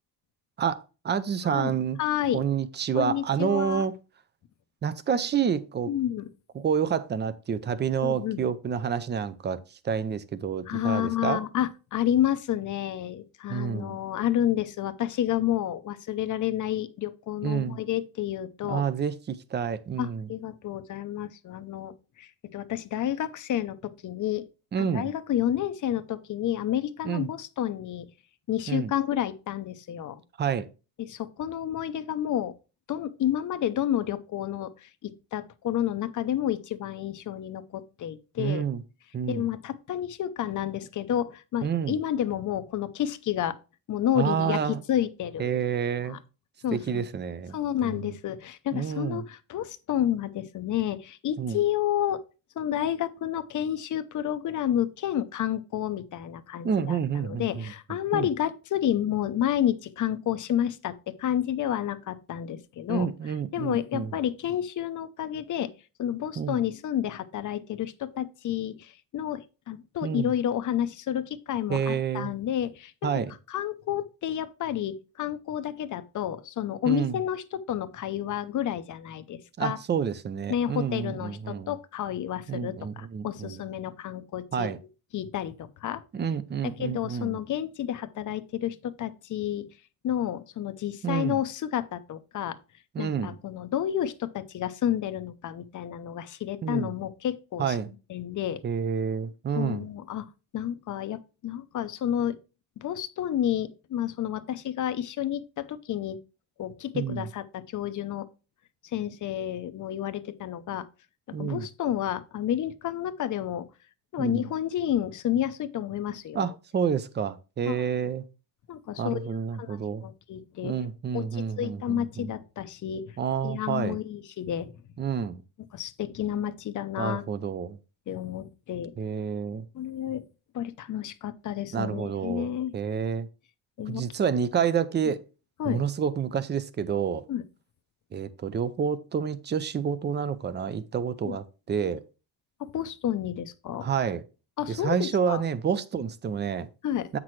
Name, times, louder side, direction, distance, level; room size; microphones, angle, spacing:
voice 1, 0.6-2.0 2.3-3.9 4.8-5.9 6.5-9.6 9.8-11.4 13.5-14.0 17.4-17.8 18.6-20.3 24.7-25.1 27.0-27.3 28.7-28.9 30.4-30.7 38.4-38.8 39.1-39.4 41.6-42.0 44.1-44.8 45.4-46.2 46.7-48.1 48.7-49.2 51.4-51.6 56.6-57.7 58.1-58.3 62.9-64.1 66.4-66.6 70.0-70.3 71.7-72.3 73.0-73.3 76.9-77.2 79.6-81.7 82.5-83.6 84.5-84.8 86.1-87.4 91.0-91.4 92.9-93.3 96.6-96.9 97.6-97.9 98.6-99.9 106.9-107.3 111.3-111.7 114.2-114.5 116.3-118.2 119.0-120.0 120.6-122.3 123.2-124.0 125.0-125.4 127.0-127.8 129.0-129.7 131.7-133.3 133.9-135.2 135.7-137.2 138.1-142.0 143.8-144.2 144.7-146.7 147.1-147.2, right 7 dB, 30° right, 0.5 m, -29 dB
voice 2, 2.0-2.4 2.9-3.8 5.9-6.3 8.0-8.5 10.7-18.8 20.0-24.4 24.8-28.1 28.5-30.2 31.0-32.5 32.9-38.6 39.3-43.6 43.9-45.5 46.0-46.2 46.6-47.1 47.5-52.2 52.6-63.1 63.5-65.7 66.0-73.1 73.5-79.8 80.5-84.7 85.1-86.0 86.6-89.7 90.0-92.6 93.0-98.6 99.6-100.3 100.5-102.4 102.8-106.2 106.6-108.3 108.9-110.9 111.3-113.7 114.1-116.5 117.7-117.8 118.7-120.8 121.1-123.1 123.4-124.7 125.7-127.2 128.1-128.9 129.7-130.2 130.5-132.7 133.8-134.1 135.6-135.8 137.3-137.4 141.2-141.4 142.6-143.9 144.6-145.4 146.8-147.1, left 11 dB, 50° left, 0.7 m, -30 dB
8.6 x 6.0 x 3.1 m
cardioid pair, 165°, 38 cm